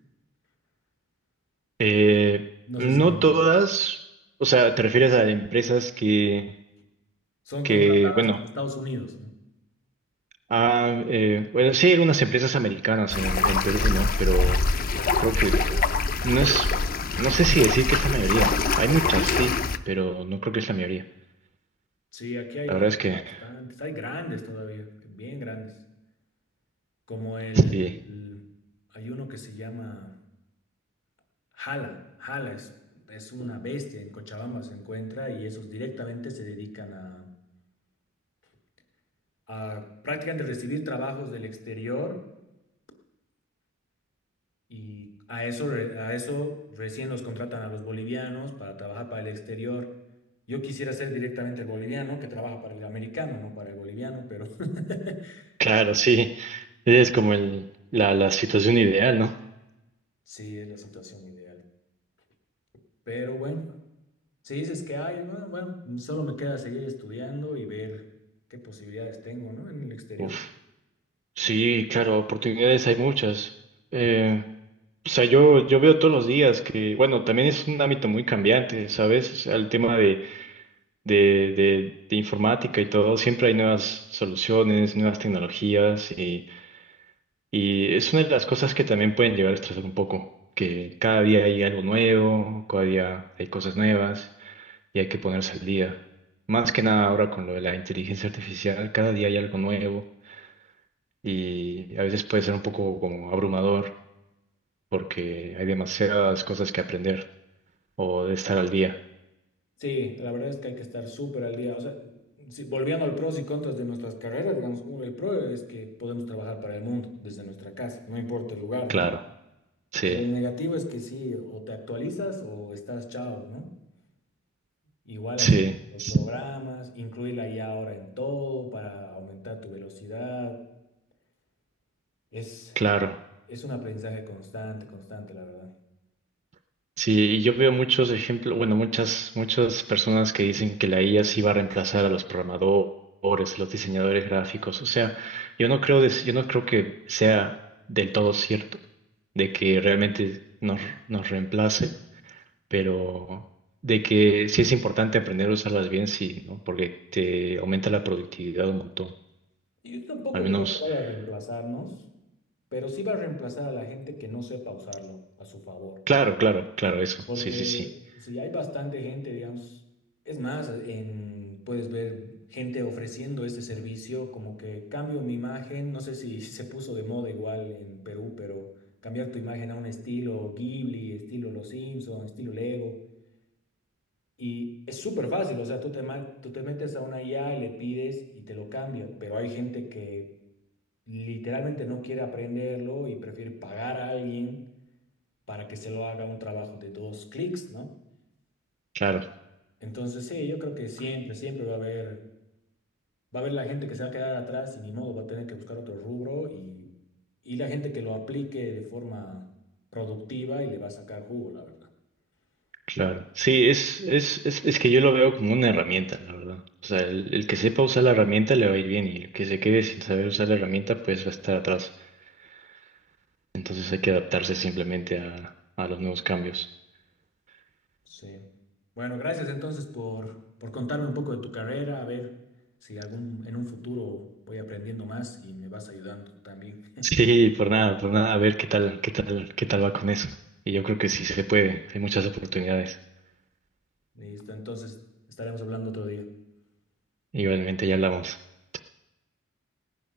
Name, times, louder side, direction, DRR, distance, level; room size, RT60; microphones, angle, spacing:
voice 1, 1.8-2.4 2.8-4.0 4.4-6.5 7.6-8.4 10.5-14.6 15.2-15.8 16.2-16.7 17.2-19.5 19.9-21.0 22.7-23.5 27.5-27.9 55.6-57.6 57.9-59.3 70.2-70.5 71.4-73.5 73.9-74.4 75.0-80.6 81.1-86.8 87.5-90.3 90.6-96.0 96.5-100.5 101.2-103.9 104.9-107.2 108.0-109.0 118.9-119.2 119.9-120.2 125.4-126.2 132.8-133.2 137.0-142.9 143.2-147.5 147.9-148.6 149.4-151.9 152.3-152.4 152.7-153.4 153.8-159.1 160.3-160.8 166.1-167.9 198.9-199.3 212.9-222.1 222.5-222.6 223.5-225.5 225.8-226.7 237.0-240.3 240.7-243.0 247.3-248.4, right 3 dB, 35° right, 10 dB, 0.4 m, -23 dB
voice 2, 2.7-3.4 7.5-9.3 22.1-22.9 23.1-25.7 27.1-28.4 28.9-30.1 31.6-32.7 33.1-37.3 39.5-42.2 44.7-49.9 50.5-55.5 60.3-61.6 63.1-63.7 64.4-68.0 68.5-70.4 109.8-112.1 112.4-119.1 120.1-123.7 125.0-125.5 125.9-130.6 132.3-132.8 133.5-135.7 159.8-162.0 162.7-166.0 167.3-168.0 168.2-169.7 170.2-178.7 179.0-183.0 184.4-190.3 191.1-194.6 195.5-197.9 199.8-202.2 203.3-206.9 207.4-209.4 209.9-211.7 228.1-228.5 229.0-232.3 232.8-237.0 244.1-244.9 245.4-246.3, left 1 dB, 60° left, 5 dB, 1.7 m, -34 dB
lake boadella waves, 13.1-19.8, left 3 dB, 45° left, 0.5 m, -24 dB
18.0 x 9.9 x 5.5 m, 0.96 s
head